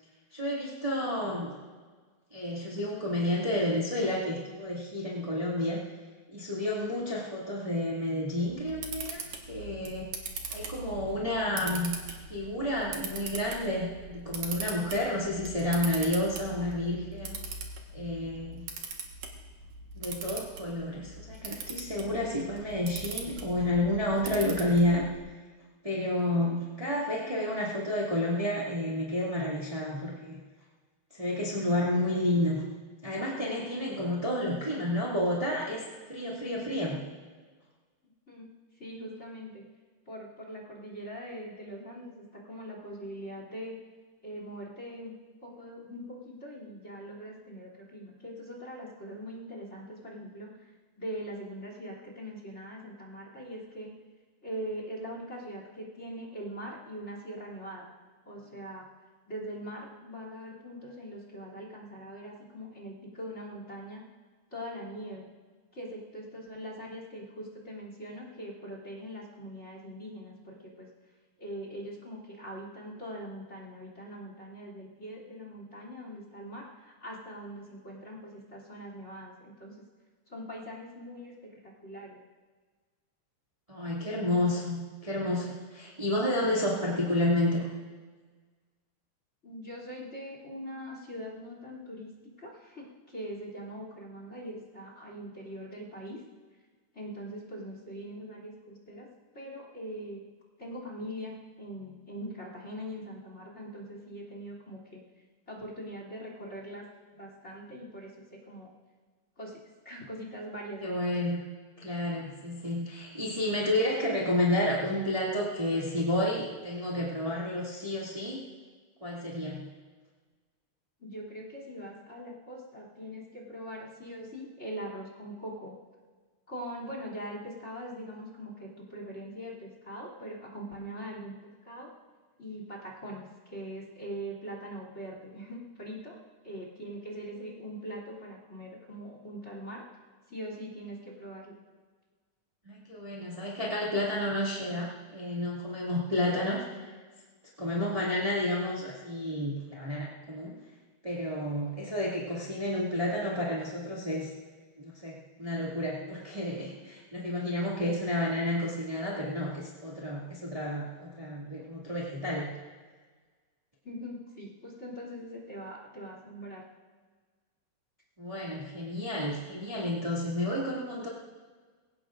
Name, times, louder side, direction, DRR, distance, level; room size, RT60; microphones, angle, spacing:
voice 1, 0.3-1.5 2.3-5.8 6.3-10.1 10.5-12.0 12.3-17.4 17.9-18.7 19.9-25.1 25.8-30.4 31.1-32.6 33.0-37.0 83.7-87.7 110.8-111.4 111.8-118.4 119.0-119.6 142.6-146.8 147.6-150.6 151.0-154.3 154.8-162.5 168.2-171.1, left 1 dB, 30° right, -6 dB, 0.6 m, -30 dB
Camera, 8.4-25.2, right 4 dB, 60° right, 2.0 m, -41 dB
voice 2, 38.8-39.6 40.1-43.8 44.2-45.1 45.4-53.9 54.4-57.9 58.2-58.8 59.3-64.0 64.5-65.3 65.7-70.9 71.4-79.7 80.3-82.2 89.4-96.2 96.9-99.1 99.3-100.2 100.6-105.0 105.5-106.8 107.1-108.7 109.4-111.2 121.0-125.7 126.5-131.9 132.4-136.2 136.4-139.8 140.3-141.6 163.8-166.6, equal, 20° left, -2 dB, 2.4 m, -42 dB
22.0 x 18.0 x 2.6 m, 1.5 s
omnidirectional pair, 5.3 m